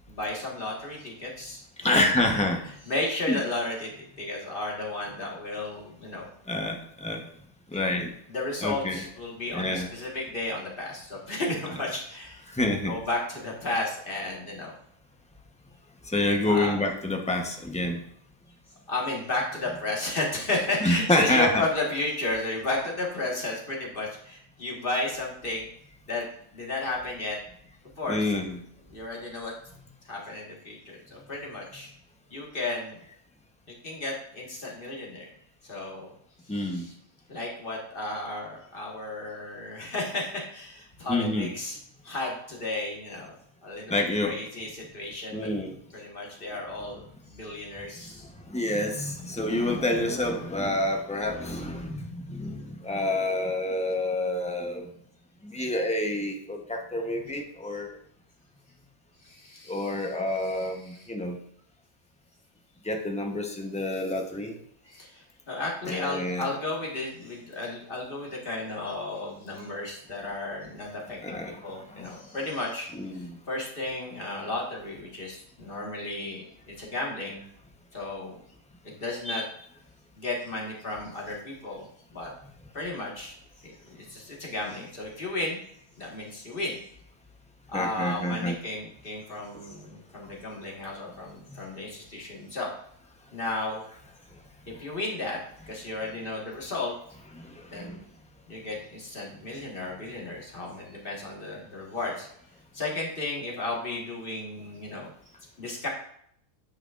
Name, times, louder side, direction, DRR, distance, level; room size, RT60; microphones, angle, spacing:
voice 1, 0.1-2.0 2.9-6.3 7.7-7.8 8.3-12.5 12.9-14.7 16.4-16.8 18.9-25.7 26.1-26.3 26.5-27.4 28.0-28.3 28.9-29.5 30.1-31.9 32.3-33.0 33.8-35.2 35.6-36.1 36.4-36.9 37.3-41.8 42.0-43.4 43.6-43.9 44.2-45.5 45.9-48.2 57.7-57.8 59.2-61.1 64.8-77.4 77.9-78.4 78.8-79.4 80.2-82.3 82.7-85.6 86.0-86.8 87.7-92.7 93.3-93.8 94.8-95.4 95.7-96.9 97.7-98.0 98.5-102.3 102.7-105.1 105.6-105.9, left 2 dB, 40° left, -2 dB, 1.6 m, -33 dB
voice 2, 1.8-2.6 3.3-3.4 6.5-7.2 7.7-8.1 8.6-9.0 9.5-9.9 12.5-12.9 16.1-18.0 20.8-21.6 28.1-28.6 36.5-36.8 41.1-41.5 43.9-44.4 45.3-45.7 48.5-54.9 55.4-57.9 59.7-61.4 62.8-64.5 65.9-66.5 71.2-72.1 72.9-73.3 79.2-79.4 87.7-88.6 91.5-91.6 97.3-98.0, left 1 dB, 5° left, 2 dB, 0.5 m, -28 dB
8.9 x 6.1 x 2.4 m, 0.67 s
omnidirectional pair, 1.5 m